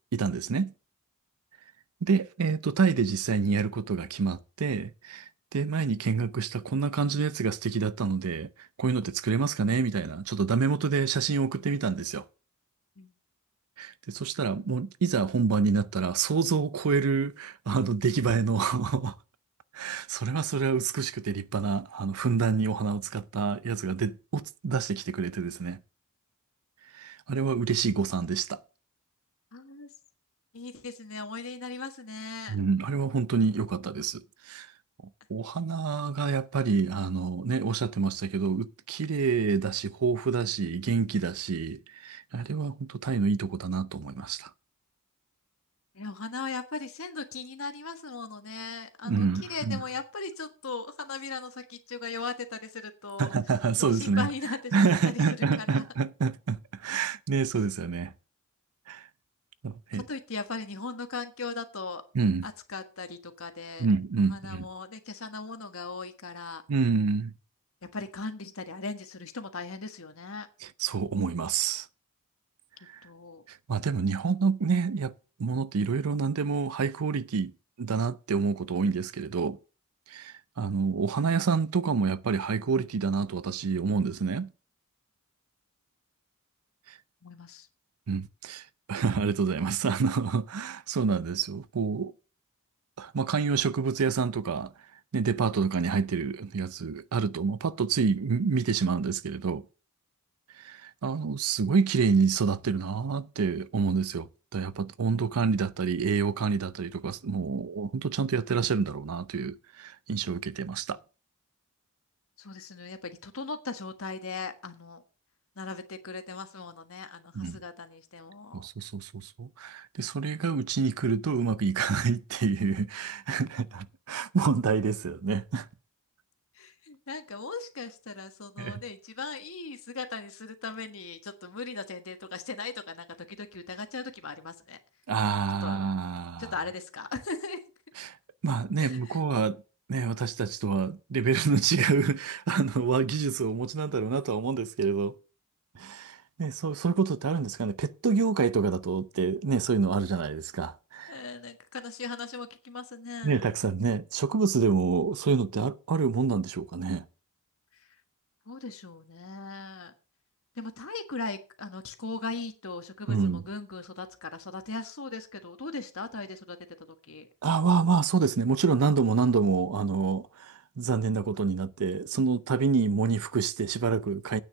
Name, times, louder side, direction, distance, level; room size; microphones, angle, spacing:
voice 1, 0.1-0.7 2.0-5.2 5.5-8.5 8.8-12.2 13.8-19.1 19.7-25.8 26.9-28.6 32.5-34.7 35.3-44.5 49.0-49.8 53.2-54.3 54.7-58.1 58.9-59.0 59.6-60.0 62.1-62.5 63.8-64.7 66.7-67.3 70.8-71.9 73.5-75.1 75.4-77.5 77.8-79.6 80.1-84.5 86.9-87.0 88.1-88.6 88.9-92.1 93.0-94.7 95.1-99.6 100.6-104.3 104.5-111.0 117.3-117.6 118.5-125.7 128.6-128.8 135.1-136.5 138.0-138.2 138.4-139.6 139.9-145.1 145.7-151.2 153.2-157.0 163.1-163.4 167.4-174.4, right 5 dB, 85° right, 0.6 m, -27 dB
voice 2, 29.5-29.9 30.5-32.6 45.9-53.3 53.9-55.8 59.9-62.0 62.4-63.9 64.2-66.6 67.8-70.5 73.0-73.4 87.2-87.7 112.4-115.0 115.5-118.6 126.5-134.8 135.6-135.8 136.4-137.6 138.8-139.2 151.1-153.4 158.5-159.9 160.5-167.3, left 4 dB, 70° left, 1.5 m, -38 dB
9.2 x 6.2 x 6.3 m
head